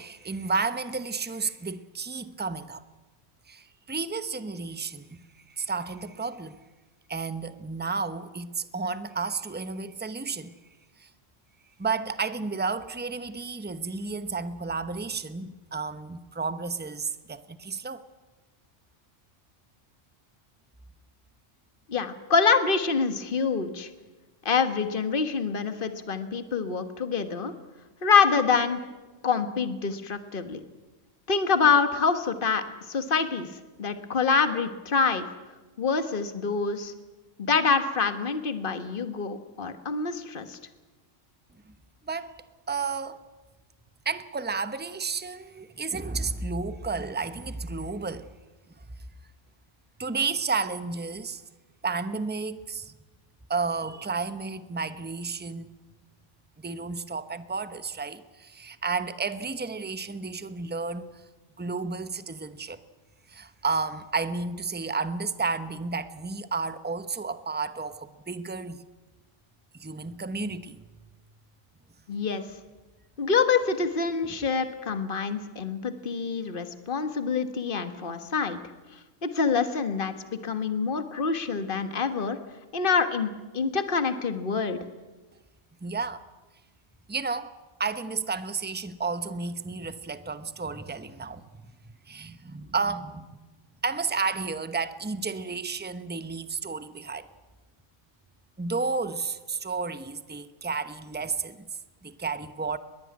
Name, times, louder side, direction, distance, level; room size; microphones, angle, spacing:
voice 1, 0.0-2.8 3.5-6.6 7.1-10.5 11.0-11.1 11.8-18.1 41.7-41.8 42.1-42.3 42.7-43.2 44.0-48.3 50.0-51.4 51.8-52.9 53.5-55.7 56.6-61.2 61.6-62.8 63.3-68.8 69.7-70.8 85.8-86.2 87.1-87.5 87.8-91.4 92.1-93.4 93.8-97.3 98.6-101.7 102.0-102.8, right 4 dB, 10° right, 0.9 m, -32 dB
voice 2, 21.9-23.9 24.4-27.5 28.0-28.8 29.2-30.6 31.3-33.5 33.8-35.3 35.8-36.9 37.4-40.6 72.1-72.4 73.2-78.6 79.2-82.4 82.7-84.8, left 5 dB, 45° left, 1.7 m, -26 dB
22.0 x 21.5 x 9.5 m
omnidirectional pair, 1.3 m